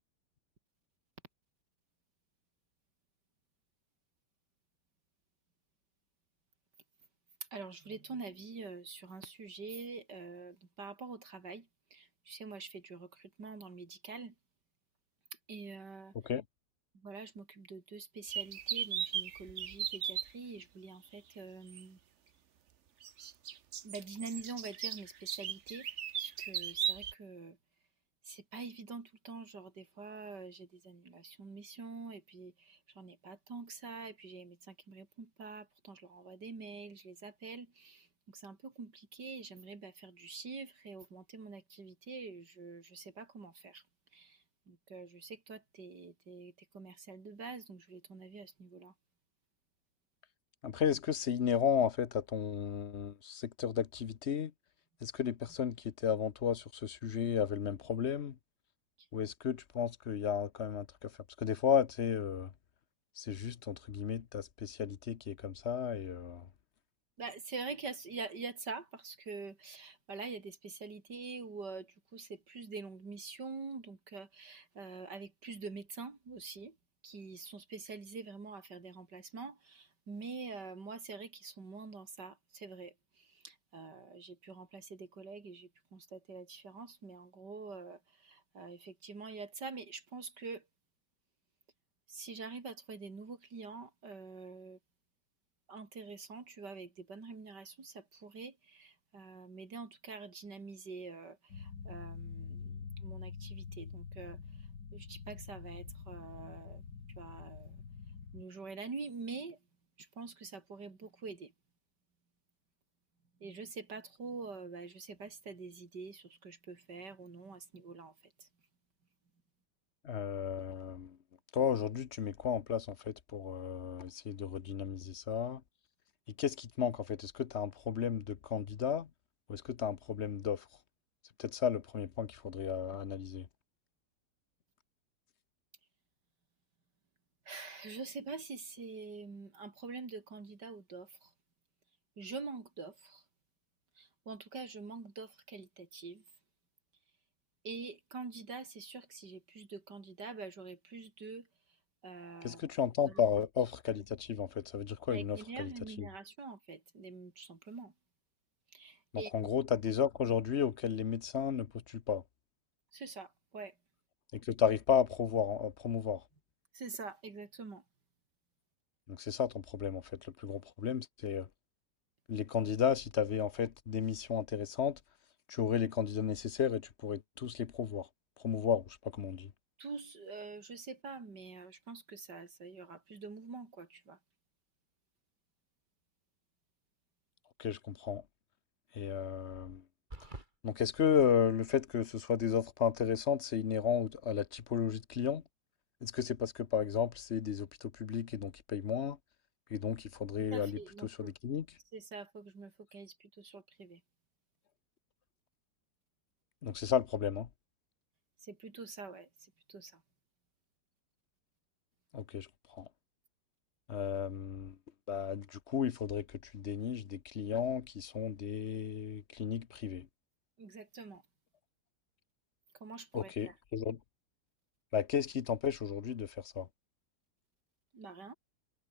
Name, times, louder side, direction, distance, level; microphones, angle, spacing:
voice 1, 7.5-14.3 15.5-16.1 16.9-22.0 23.8-25.9 26.2-27.6 28.2-43.8 44.1-48.9 59.0-59.1 67.2-76.8 77.0-90.7 92.1-94.8 95.7-106.8 107.2-107.8 108.3-109.7 110.0-111.5 113.4-118.5 137.5-141.3 142.2-143.3 143.9-146.2 147.6-151.5 152.0-152.8 153.1-153.2 155.1-157.9 158.7-159.5 162.9-163.8 166.7-167.8 179.8-184.2 200.4-201.3 201.9-204.0 208.4-210.0 220.6-221.2 222.8-223.6 227.9-228.3, right 4 dB, 75° right, 4.0 m, -46 dB
sound 1, 18.3-20.3 21.7-21.8 23.0-27.1, right 9 dB, 50° right, 1.0 m, -36 dB
voice 2, 50.6-54.5 55.0-58.3 59.1-61.1 61.4-62.5 63.2-66.5 120.0-121.2 121.5-125.6 126.4-129.1 129.5-130.6 131.4-133.5 152.4-155.7 156.0-156.1 159.3-162.2 164.3-166.2 169.1-171.5 172.3-175.0 175.5-178.1 178.4-179.5 187.6-188.2 188.9-189.8 190.6-195.4 196.0-199.2 199.7-200.8 201.2-201.6 206.6-207.5 212.1-212.5 212.7-212.9 213.9-214.8 215.1-220.1 223.1-224.0 224.9-226.7, left 8 dB, 50° left, 1.0 m, -33 dB
sound 2, 101.5-108.4, left 6 dB, 90° left, 2.9 m, -46 dB
sound 3, 190.1-190.5, right 2 dB, 25° right, 3.7 m, -45 dB
omnidirectional pair, 1.9 m